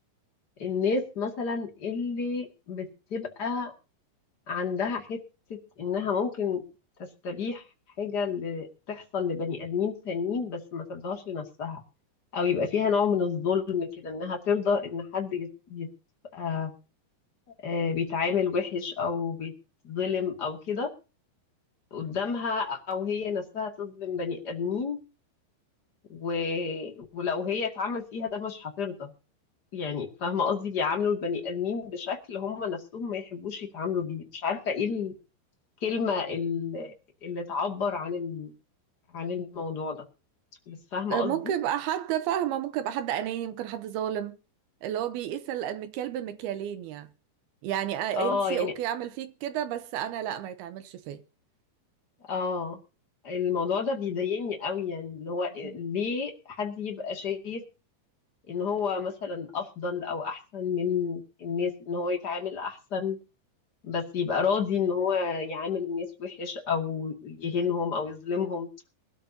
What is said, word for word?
الناس مثلا اللي بتبقى عندها حتة إنها ممكن تستبيح حاجة اللي تحصل لبني آدمين تانيين بس ما ترضاش لنفسها، أو يبقى فيها نوع من الظلم كده، إنها ترضى إن حد يت- يبقى آه، بيتعامل وحش أو بيتظلم أو كده قدامها، أو هي نفسها تظلم بني آدمين و... ولو هي اتعمل فيها ده مش هترضى. يعني فاهمة قصدي؟ بيعاملوا البني آدمين بشكل هم نفسهم ما يحبوش يتعاملوا بيه. مش عارفة ايه الكلمة ال- اللي تعبر عن ال... عن الموضوع ده، بس فاهمة ممكن قصدي؟ يبقى حد فاهمة، ممكن يبقى حد أناني، ممكن حد ظالم، اللي هو بيقيس المكيال بمكيالين يعني. يعني انت اه اوكي يعني اعمل فيك كده، بس انا لا، ما يتعملش فيا. اه الموضوع ده بيضايقني قوي، يعني اللي هو ليه حد يبقى شايف ان هو مثلا افضل او احسن من الناس، ان هو يتعامل احسن بس يبقى راضي ان هو يعامل الناس وحش او يهينهم او يظلمهم.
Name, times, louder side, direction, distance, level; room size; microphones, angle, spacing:
voice 1, 0.6-3.7 4.5-5.2 5.5-6.6 7.0-7.6 8.0-11.8 12.3-15.9 16.3-16.7 17.6-19.5 19.8-20.9 21.9-25.0 26.1-29.1 29.7-35.1 35.8-36.9 37.2-38.5 39.1-40.0 40.7-41.5 48.2-48.7 52.3-52.8 53.2-57.6 58.5-63.2 63.8-68.7, left 5 dB, 35° left, 1.9 m, -30 dB
voice 2, 41.1-44.4 44.8-47.1 47.6-51.2 55.6-55.7, right 11 dB, 75° right, 2.5 m, -31 dB
23.0 x 12.5 x 2.8 m
omnidirectional pair, 5.1 m